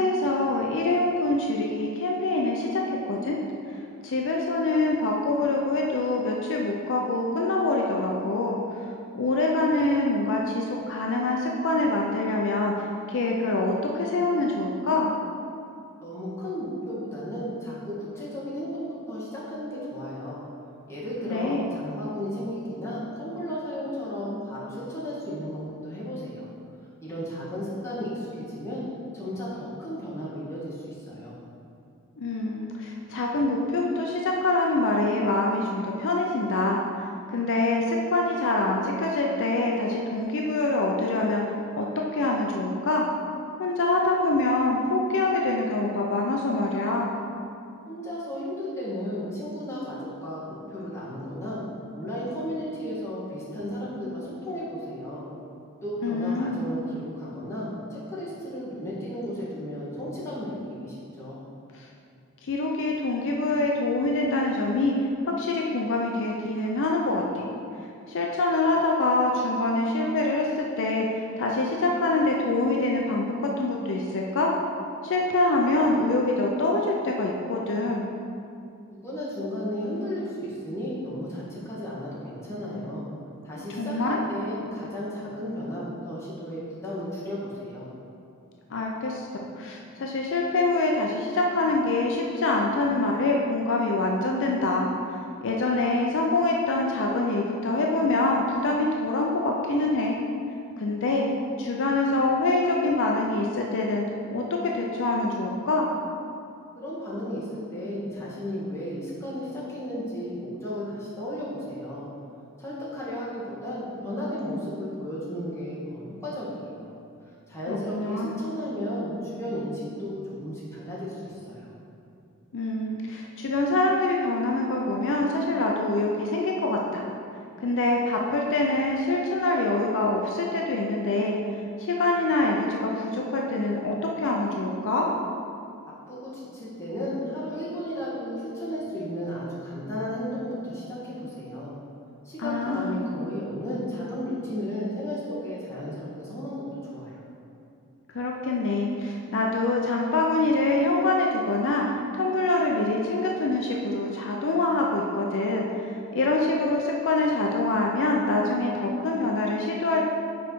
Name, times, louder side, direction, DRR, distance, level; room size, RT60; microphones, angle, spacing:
voice 1, 0.0-3.4 4.0-8.6 9.1-15.1 21.3-21.7 32.2-36.8 37.3-41.4 41.8-41.9 42.1-43.0 43.6-47.1 56.0-56.7 61.8-61.9 62.4-64.9 65.2-67.4 68.1-74.5 75.0-78.1 83.5-84.2 88.7-89.3 89.6-94.9 95.4-100.2 100.8-101.3 101.6-104.0 104.3-105.9 117.7-118.4 122.5-127.0 127.6-131.4 131.8-135.1 142.4-143.0 148.1-160.0, left 2 dB, 60° left, 0 dB, 0.5 m, -25 dB
voice 2, 16.0-20.4 20.9-26.5 27.0-28.8 29.1-31.3 47.9-51.6 51.9-55.3 55.8-61.4 78.9-83.0 83.4-87.9 106.8-112.0 112.6-116.9 117.5-121.7 136.1-141.7 142.2-147.2, equal, 15° left, -8 dB, 1.6 m, -34 dB
6.2 x 4.5 x 4.6 m, 2.5 s
head